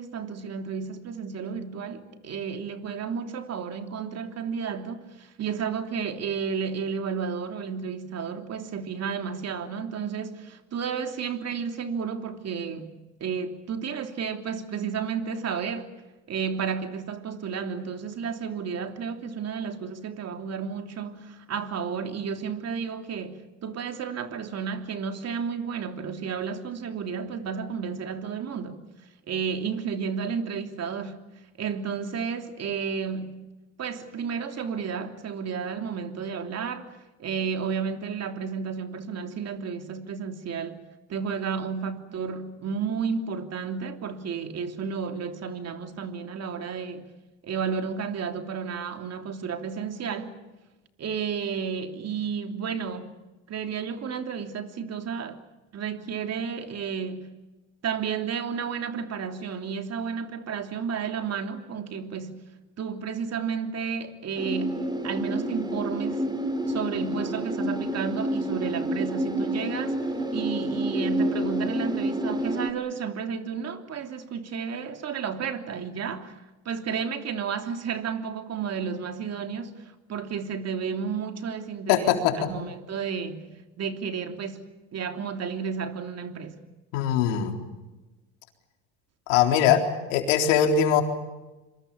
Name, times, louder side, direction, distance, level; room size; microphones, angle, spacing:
voice 1, 0.0-12.9 13.2-15.9 16.3-28.8 29.3-31.2 31.6-33.4 33.8-36.9 37.2-40.8 41.1-47.1 47.4-50.4 51.0-53.2 53.5-55.4 55.7-57.3 57.8-62.5 62.8-66.3 66.7-69.9 70.3-86.6, right 6 dB, 45° right, 3.1 m, -32 dB
sound 1, 64.4-72.7, right 1 dB, 10° right, 3.5 m, -28 dB
voice 2, 81.9-82.3 86.9-87.5 89.3-89.8 90.1-91.0, left 9 dB, 85° left, 3.9 m, -21 dB
26.5 x 23.5 x 7.2 m
supercardioid pair, 95°, 37 cm